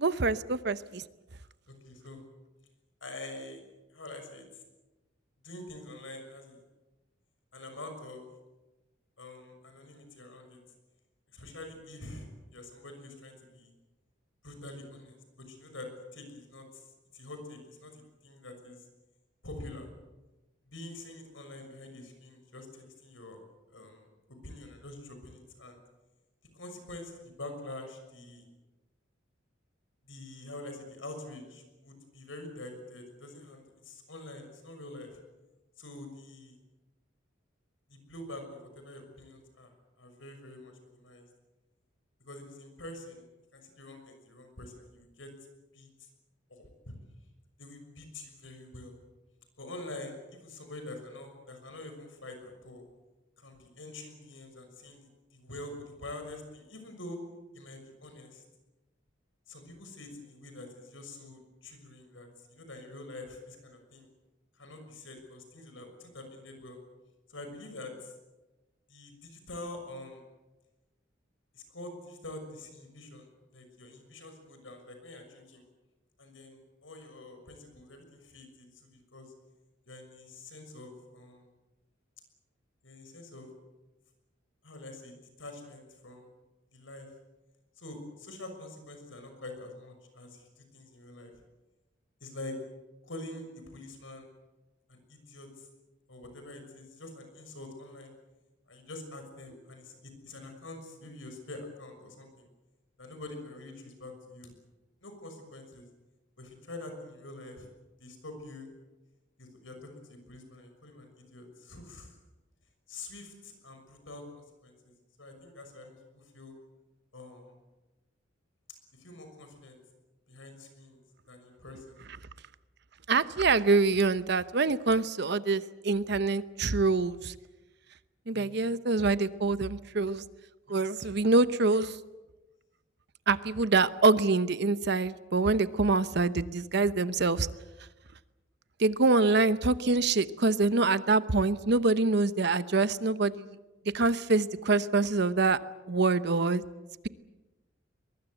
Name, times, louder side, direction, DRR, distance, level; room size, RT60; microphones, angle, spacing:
voice 1, 0.0-1.0 123.1-127.3 128.3-130.2 130.7-131.9 133.3-137.5 138.8-143.4 143.9-145.6 145.9-146.6, right 3 dB, 55° right, 14 dB, 0.9 m, -25 dB
voice 2, 1.7-2.3 3.0-3.6 3.9-4.4 5.4-6.6 7.5-8.2 9.2-10.6 11.3-13.7 14.4-16.8 17.1-18.8 19.4-19.9 20.6-23.4 23.7-24.1 24.4-25.8 26.5-28.4 30.0-35.2 35.8-36.6 37.9-39.7 40.0-41.3 42.3-43.3 43.5-45.3 45.7-46.1 46.5-47.0 47.6-48.9 49.6-52.8 53.4-55.0 55.3-57.2 57.5-58.4 59.5-64.1 64.6-66.8 67.3-68.1 68.9-70.2 71.5-73.3 73.5-75.6 76.2-79.3 79.9-81.5 82.8-83.5 84.6-86.3 86.7-87.1 87.8-91.3 92.2-92.6 93.0-94.3 94.9-95.7 96.1-98.1 98.7-102.5 103.0-104.5 105.0-105.8 106.4-107.6 108.0-108.7 109.4-112.1 112.9-114.7 115.2-116.5 117.1-117.5 118.9-119.8 120.3-122.0 128.3-128.7 130.7-131.1, left 2 dB, 75° left, 6 dB, 6.3 m, -46 dB
23.0 x 22.0 x 8.0 m, 1.1 s
head